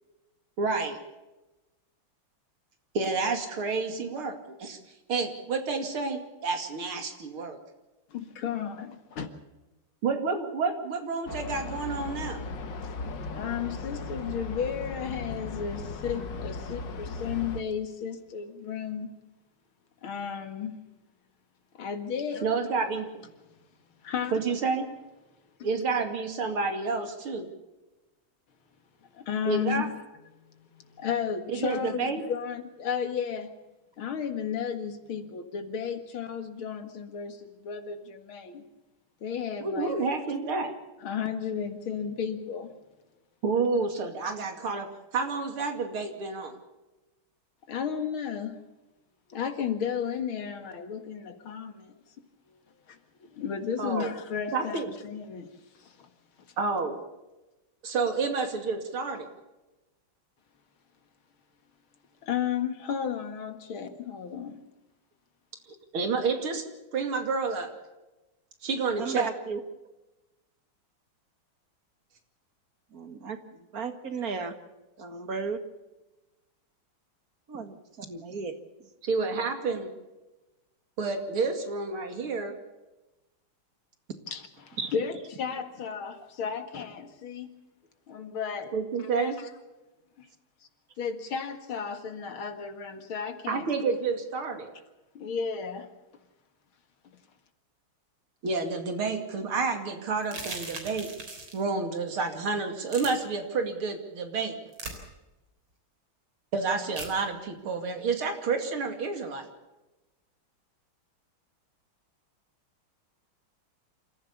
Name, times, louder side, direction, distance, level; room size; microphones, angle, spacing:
voice 1, 0.6-1.0 2.9-4.8 5.1-7.6 10.0-12.4 22.4-23.1 24.3-24.9 25.6-27.5 29.5-29.9 31.5-32.2 39.6-40.8 43.4-44.9 45.1-46.6 53.8-54.1 54.5-54.9 56.6-57.0 57.8-59.3 65.9-66.6 66.9-67.7 68.6-69.3 79.0-79.9 81.0-82.5 88.7-89.3 93.5-94.7 98.4-101.1 101.5-104.6 106.5-109.5, right 4 dB, 90° right, 3.4 m, -29 dB
voice 2, 8.1-9.3 13.3-19.1 20.0-20.8 21.8-22.4 24.0-24.4 29.1-29.9 30.4-33.6 34.0-38.6 39.2-40.0 41.0-42.7 47.7-48.6 49.3-52.0 52.9-55.5 55.8-56.1 62.2-64.6 84.3-87.6 88.1-89.5 90.2-90.3 91.0-94.0 95.1-95.9, left 7 dB, 75° left, 2.7 m, -34 dB
sound 1, 11.3-17.6, left 3 dB, 60° left, 2.0 m, -37 dB
voice 3, 69.0-69.6 72.9-74.5 75.0-75.6 77.5-78.5 84.8-84.9, right 5 dB, 45° right, 2.2 m, -34 dB
sound 2, 100.2-101.6 102.9-103.1 104.7-105.0 107.0-107.1, right 3 dB, 70° right, 4.6 m, -38 dB
27.5 x 15.0 x 7.1 m
omnidirectional pair, 2.3 m